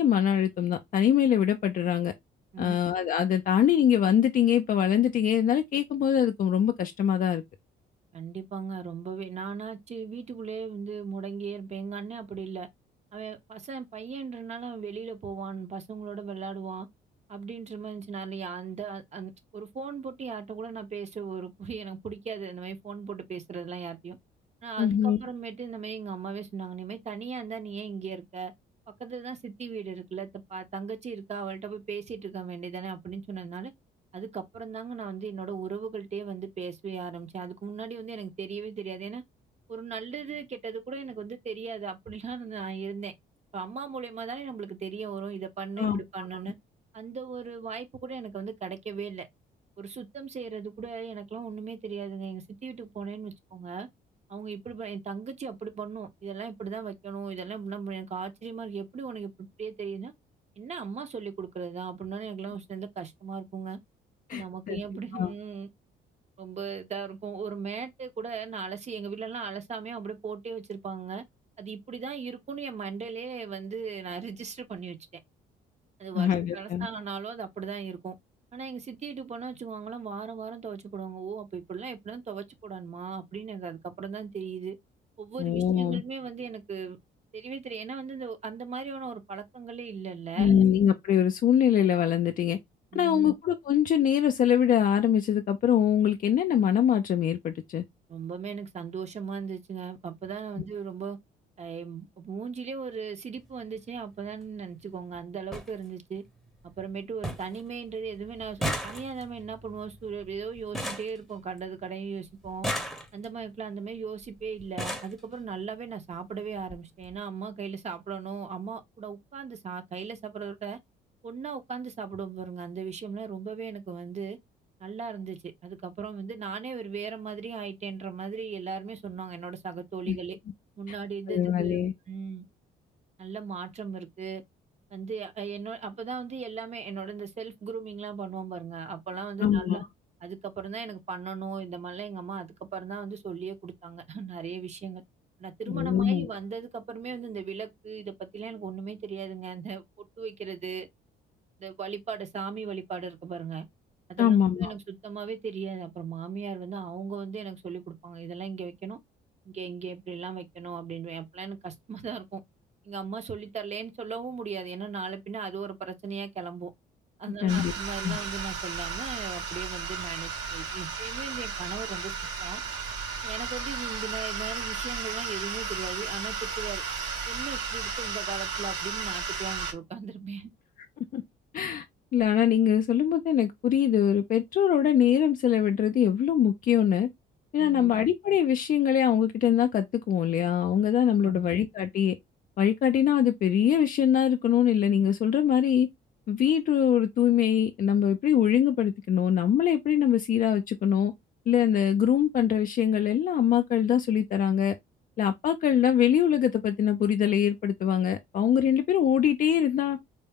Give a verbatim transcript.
மன அழுத்தம் தான். தனிமையில விடப்பட்டுறாங்க. அ ம். அத அத தாண்டி நீங்க வந்துட்டீங்க, இப்ப வளர்ந்துட்டீங்க. இருந்தாலும் கேட்கும்போது அதுக்கு ரொம்ப கஷ்டமா தான் இருக்கு. கண்டிப்பாங்க. ரொம்பவே. நானாச்சு வீட்டுக்குள்ளேயே வந்து முடங்கியே இருப்பேன். எங்க அண்ணன் அப்படி இல்ல. அவன் பசன் பையன்றனால அவன் வெளியில போவான். பசங்களோட விளையாடுவான். அப்படின்ற மாரி இருந்துச்சு. நான் அந்த அந் ஒரு ஃபோன் போட்டு யார்ட்ட கூட நான் பேச ஒரு எனக்கு பிடிக்காது. அந்த மாரி ஃபோன் போட்டு பேசுறதெல்லாம் யார்ட்டயும். ஆனா ம்ஹ்ம். அதுக்கப்புறமேட்டு இந்த மாரி எங்க அம்மாவே சொன்னாங்க. "நீ மாரி தனியா இருந்தா நீ ஏன் இங்கே இருக்க? பக்கத்துல தான் சித்தி வீடு இருக்குல்ல. த ப தங்கச்சி இருக்கா. அவள்ட்ட போய் பேசிட்டு இருக்க வேண்டியது தானே" அப்படின்னு சொன்னதுனால, அதுக்கப்புறம் தாங்க நான் வந்து என்னோட உறவுகள்ட்டயே வந்து பேசவே ஆரம்பிச்சேன். அதுக்கு முன்னாடி வந்து எனக்கு தெரியவே தெரியாது. ஏன்னா, ஒரு நல்லது, கெட்டது கூட எனக்கு வந்து தெரியாது. அப்படிலாம் நான் இருந்தேன். இப்ப அம்மா மூலியமா தானே நம்மளுக்கு தெரிய வரும். இத பண்ணு, இப்படி ஆமா. பண்ணுன்னு. அந்த ஒரு வாய்ப்பு கூட எனக்கு வந்து கிடைக்கவே இல்ல. ஒரு சுத்தம் செய்றது கூட எனக்கெல்லாம் ஒண்ணுமே தெரியாதுங்க. எங்க சித்தி வீட்டுக்கு போனேன்னு வச்சுக்கோங்க, அவங்க இப்படி ப என் தங்கச்சி அப்படி பண்ணும். இதெல்லாம் இப்படிதான் வைக்கணும். இதெல்லாம் இப்படிதான் பண்ணணும். எனக்கு ஆச்சரியமா இருக்கு. எப்படி உனக்கு இப்ப இப்படியே தெரியுதுன்னா, "என்ன அம்மா சொல்லிக் குடுக்குறது தான்." அப்படின்னாலும் எனக்கெல்லாம் ஒரு சிலது கஷ்டமா இருக்குங்க. நமக்கு ஏன் இப்படி கண்டிப்பா. ம். ரொம்ப இதா இருக்கும். ஒரு மேட்டு கூட நான் அலசி எங்க வீட்லலாம் அலசாமயே அப்படியே போட்டே வச்சிருப்பாங்க. அது இப்படிதான் இருக்கும்னு என் மண்டையிலயே வந்து நான் ரிஜிஸ்டர் பண்ணி வச்சுட்டேன். அது வருஷ அடடா! பழசா ஆனாலும் அது அப்படிதான் இருக்கும். ஆனா எங்க சித்தி வீட்டுக்கு போனா வச்சுக்கோங்களேன், வாரம் வாரம் துவைச்சு போடுவாங்க. ஓ! அப்ப இப்படிலாம் இப்படிலாம் துவைச்சு போடணுமா? அப்படின்னு எனக்கு அதுக்கப்புறம் தான் தெரியுது. ஒவ்வொரு ஓ! விஷயங்களுமே வந்து எனக்கு தெரியவே தெரியாது. ஏன்னா வந்து இந்த அந்த மாதிரியான ஒரு பழக்கங்களே இல்லல்ல. ம். நீங்க அப்படி ஒரு சூழ்நிலையில வளர்ந்துட்டீங்க. ஆனா உங்க ம். கூட கொஞ்சம் நேரம் செலவிட ஆரம்பிச்சதுக்கு அப்புறம் உங்களுக்கு என்னென்ன மனமாற்றம் ஏற்பட்டுச்சு? ரொம்பவுமே எனக்கு சந்தோஷமா இருந்துச்சுங்க. அப்பதான் நான் வந்து ரொம்ப அ மூஞ்சிலயே ஒரு சிரிப்பு வந்துச்சு. அப்பதான் நெனச்சுக்கோங்க. அந்த அளவுக்கு இருந்துச்சு. அப்புறமேட்டு ஒரு தனிமைன்றது எதுவுமே நான் சொ தனியா இல்லாம என்ன பண்ணுவோம், சு ஏதோ யோசிச்சுட்டே இருப்போம். கண்டது கடையும் யோசிப்போம். அந்த மாரி இருக்கலாம். அந்த மாரி யோசிப்பே இல்ல. அதுக்கப்புறம் நல்லாவே நான் சாப்பிடவே ஆரம்பிச்சுட்டேன். ஏன்னா, அம்மா கையில சாப்பிடணும். அம்மா கூட உட்காந்து சா கையில சாப்பிடுறத விட, ஒண்ணா உட்காந்து சாப்பிடுவோம் பாருங்க. அந்த விஷயம்லாம் ரொம்பவே எனக்கு வந்து நல்லா இருந்துச்சு. அதுக்கப்புறம் வந்து நானே ஒரு வேற மாதிரி ஆயிட்டேன்ற மாதிரி எல்லாருமே சொன்னாங்க. என்னோட சக தோழிகளே. முன்னாடி இருந்ததுக்கு பரவாயில்லையே! ம். நல்ல மாற்றம் இருக்கு. வந்து அ என்னோ அப்பதான் வந்து எல்லாமே என்னோட இந்த செல்ஃப் க்ரூமிங்லாம் பண்ணுவோம் பாருங்க. அப்பலாம் வந்து ஆமா. நல்லா அதுக்கப்புறம் தான் எனக்கு பண்ணணும். இந்த மாரிலாம் எங்க அம்மா அதுக்கப்புறம் தான் வந்து சொல்லியே குடுத்தாங்க. நெறைய விஷயங்கள். நான் திருமணமாகி ஓ! வந்ததுக்கு அப்புறமே வந்து இந்த விளக்கு இத பத்திலாம் எனக்கு ஒண்ணுமே தெரியாதுங்க. அந்த பொட்டு வைக்கிறது, இந்த வழிபாடு சாமி வழிபாடு இருக்கு பாருங்க. அதெல்லாம் கூட ஆமாமா. எனக்கு சுத்தமாவே தெரியாது. அப்புறம் மாமியார் வந்து அவங்க வந்து எனக்கு சொல்லிக் குடுப்பாங்க. இதெல்லாம் இங்க வைக்கணும். இங்க இங்க இப்படிலாம் வைக்கணும் அப்படின்னு. அப்பலாம் எனக்கு கஷ்டமா தான் இருக்கும். எங்க அம்மா சொல்லி தரலேன்னு சொல்லவும் முடியாது. ஏன்னா நாள பின்ன அது ஒரு பிரச்சனையா கெளம்பும். அதனால அந்த கண்டிப்பா. மாரிலாம் வந்து நான் சொல்லாம அப்படியே வந்து மேனேஜ் பண்ணிட்டு இப்பயுமே வந்து என் கணவர் ரொம்ப சுத்தம். எனக்கு வந்து இந்த மா மாரி விஷயங்கள்லாம் எதுவுமே தெரியாது. ஆனா திட்டுவாரு. "என்ன இப்படி இருக்கு இந்த காலத்துல?" அப்படின்னு நான் திட்டு வாங்கிட்டு உட்காந்துருப்பேன். இல்ல ஆனா நீங்க சொல்லும்போது எனக்கு புரியுது. ஒரு பெற்றோரோட நேரம் செலவிடுறது எவ்ளோ முக்கியம்னு. ஏன்னா நம்ம ம். அடிப்படை விஷயங்களே அவங்க கிட்ட இருந்து தான் கத்துக்குவோம் இல்லையா? அவங்க தான் நம்மளோட வழிகாட்டி. வழிகாட்டினா அது பெரிய விஷயம் தான் இருக்கணும்னு இல்ல. நீங்க சொல்ற மாரி வீட்டு ஒரு தூய்மை நம்ம எப்படி ஒழுங்குபடுத்திக்கணும், நம்மள எப்படி நம்ம சீரா வச்சுக்கணும், இல்ல அந்த க்ரூம் பண்ற விஷயங்கள் எல்லாம் அம்மாக்கள் தான் சொல்லி தராங்க. இல்ல அப்பாக்கள் தான் வெளி உலகத்த பத்தின புரிதலை ஏற்படுத்துவாங்க. அவங்க ரெண்டு பேரும் ஓடிட்டே இருந்தா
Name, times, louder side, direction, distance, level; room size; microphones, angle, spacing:
voice 1, 0.0-2.1 2.6-7.4 24.8-25.2 45.8-46.0 64.3-64.8 65.1-65.3 76.1-76.9 85.4-86.0 90.4-92.6 92.9-97.8 130.1-130.2 131.3-131.9 139.4-139.8 145.7-146.3 154.2-154.7 167.4-167.7 168.0-168.2 181.1-181.2 181.5-181.8 182.1-187.1 187.5-192.1 192.6-195.9 196.3-201.1 201.5-204.7 205.2-210.0, left 9 dB, 45° left, 0.4 m, -23 dB
voice 2, 8.1-12.7 13.1-16.9 17.3-24.2 24.6-28.5 29.0-33.7 34.1-39.2 39.7-43.1 43.5-46.5 46.9-49.3 49.8-53.9 54.3-60.1 60.6-63.8 64.3-65.7 66.4-71.2 71.6-75.0 76.0-78.1 78.5-84.8 85.2-87.0 87.3-90.6 92.9-93.4 98.1-101.2 101.6-106.2 106.6-112.7 113.1-120.8 121.2-124.4 124.8-130.4 130.8-131.8 132.1-132.4 133.2-134.4 134.9-139.8 140.2-145.0 145.4-150.9 151.6-153.6 154.1-159.0 159.4-162.4 162.8-166.7 167.2-172.6 173.2-176.8 177.3-180.5 187.6-187.9 191.2-191.5, right 6 dB, 35° right, 0.9 m, -37 dB
sound 1, 103.4-103.6 104.8-104.9 105.1-105.2 105.5-105.7 106.2-106.6 106.9-107.0 107.2-107.6 107.9-111.9 112.4-113.4 114.2-114.3 114.6-115.2 116.1-116.2 116.6-116.8 117.0-117.2, equal, ahead, 0.8 m, -35 dB
sound 2, 167.5-179.7, right 5 dB, 85° right, 2.5 m, -34 dB
4.2 x 2.2 x 3.5 m
cardioid pair, 120°, 19 cm